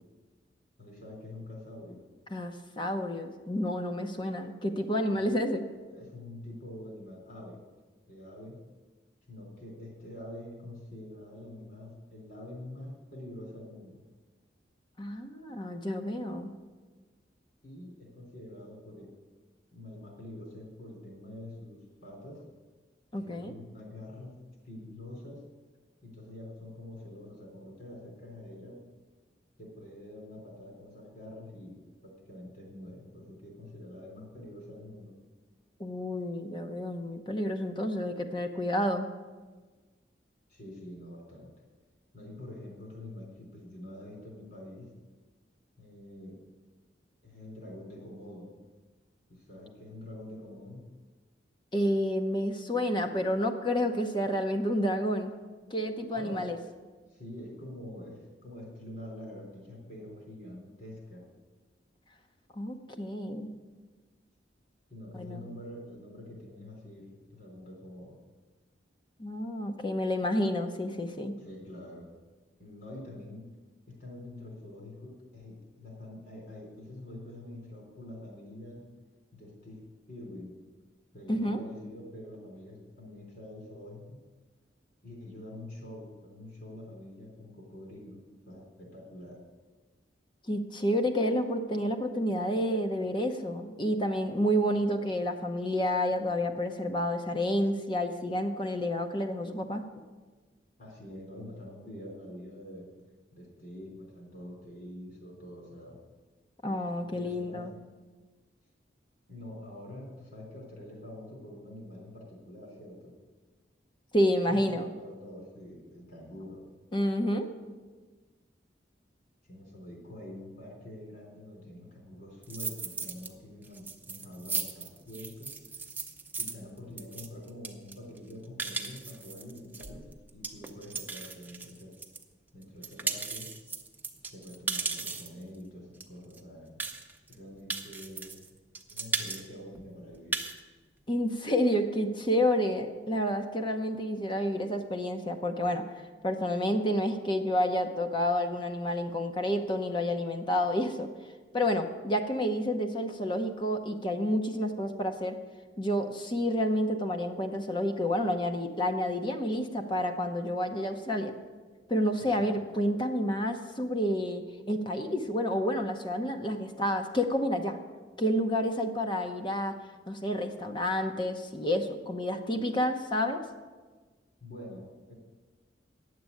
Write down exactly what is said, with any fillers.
Mi sabes que es un casaurio. Casaurios. No, no me suena. ¿Qué tipo de animal es ese? Es un tipo de animal, ave, de ave, sino que este ave es considerada el más, el ave más peligrosa del mundo Ah, ya veo. y es considerado por el, el más peligroso es por el tema de sus patas, Ok. tiene como unas garras filosas y entonces ya son como celosas, o sea, cuando te acercas a ella te puede dar una patada con esas garras y prácticamente mueres, por eso que es considerada la ave más peligrosa del mundo. Uy, ya veo. Muy peligroso entonces. Hay que tener cuidado. Sí, sí, no, bastante. No, y por ejemplo, otro animal que pues, yo no había visto en mi país eh, es el dragón de Komodo. ¿Y sabes qué es un dragón de Komodo? Eh, me suena, pero no creo que sea realmente un dragón. ¿Qué tipo de No, animal es? es, sí, es como, es como estilo una lagartija, pero gigantesca. Ok. Y no, entonces el Bueno. nombre, el nombre que tiene es así, dragón de Komodo. Ah, ok, me lo imagino. Sí, sí, sí. Sí, claro. No, y también están dentro del zoológico, eh, la fam- hay- hay- ese zoológico es administrado por la familia de Steve Irwin. Él ya está Ujú. fallecido, pero la familia administra el zoológico y ellos dan un show, dan un show la familia con cocodrilos. O sea, espectacular. Qué chévere que hayas la opor- tenido la oportunidad de, de ver eso. Y también muy bonito que la familia haya todavía preservado esa herencia y sigan con el legado que les dejó su papá. Así es, ¿no? Y muestran videos de la vida de, de Steve, muestran todo lo que hizo, todo, o sea, Oh, qué lindo. interesante. No, ahora tú sabes que Australia es famoso por un animal en particular, ¿cierto? Sí, imagino. Sobre todo, sí, el canguro. Ujú. Si en el zoológico hay un parque grande donde tienen los canguros sueltos, o sea, no los tienen en enjaulados, están sueltos y te dan la oportunidad de comprar como un paquetico con comida para que vayas y alimentarlos y tú los puedes tocar, o sea, dentro de ese, dentro de ese parque te puedes tomar fotos con ellos y todas esas cosas, o sea, realmente es una experiencia única para vivir. En serio, qué chévere. La verdad es que realmente quisiera vivir esa experiencia, porque bueno, personalmente no es que yo haya tocado algún animal en concreto, ni lo haya alimentado y eso. Pero bueno, ya que me dices de eso del zoológico y que hay muchísimas cosas para hacer, yo sí realmente tomaría en cuenta el zoológico y bueno, lo añadi- la añadiría a mi lista para cuando yo vaya a Australia. Pero no sé, a ver, cuéntame más sobre el país, bueno, o bueno, la ciudad en la, la que estabas. ¿Qué comen allá? ¿Qué lugares hay para ir a, no sé, restaurantes y eso? Comidas típicas, ¿sabes? Bueno,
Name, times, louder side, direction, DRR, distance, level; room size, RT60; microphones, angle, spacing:
voice 1, 0.8-2.0 5.9-7.6 8.1-8.6 9.3-14.0 17.6-19.1 19.7-22.4 23.2-24.4 24.6-25.4 26.0-28.8 29.6-35.1 40.5-41.5 42.1-44.9 45.8-46.4 47.2-48.5 49.3-50.8 56.1-56.5 57.1-61.2 64.9-68.2 71.4-72.1 72.6-73.5 73.9-78.9 79.3-80.5 81.1-84.2 85.0-88.2 88.5-89.4 100.8-102.9 103.3-106.0 107.0-107.7 109.3-113.1 114.5-114.7 115.0-116.6 119.4-125.5 126.4-131.9 132.5-133.5 134.3-136.8 137.3-138.4 138.9-140.4 162.2-162.6 174.4-175.1, left 1 dB, 55° left, -1 dB, 3.8 m, -46 dB
voice 2, 2.3-5.7 15.0-16.5 23.1-23.5 35.8-39.1 51.7-55.3 55.7-56.6 62.5-63.5 65.2-65.5 69.2-71.4 81.3-81.6 90.5-99.8 106.6-107.7 114.1-114.9 116.9-117.5 141.1-151.1 151.5-155.4 155.8-161.3 161.9-167.8 168.2-169.7 170.1-173.4, equal, 25° left, 5 dB, 0.8 m, -29 dB
sound 1, 122.4-123.3 123.6-132.2 132.6-135.4 136.0-136.1 136.3-136.4 136.8-137.3 137.7-138.5 138.7-139.4 139.7-139.8 140.1-140.6, right 4 dB, 10° right, 0.7 m, -36 dB
10.0 x 7.6 x 8.5 m, 1.3 s
head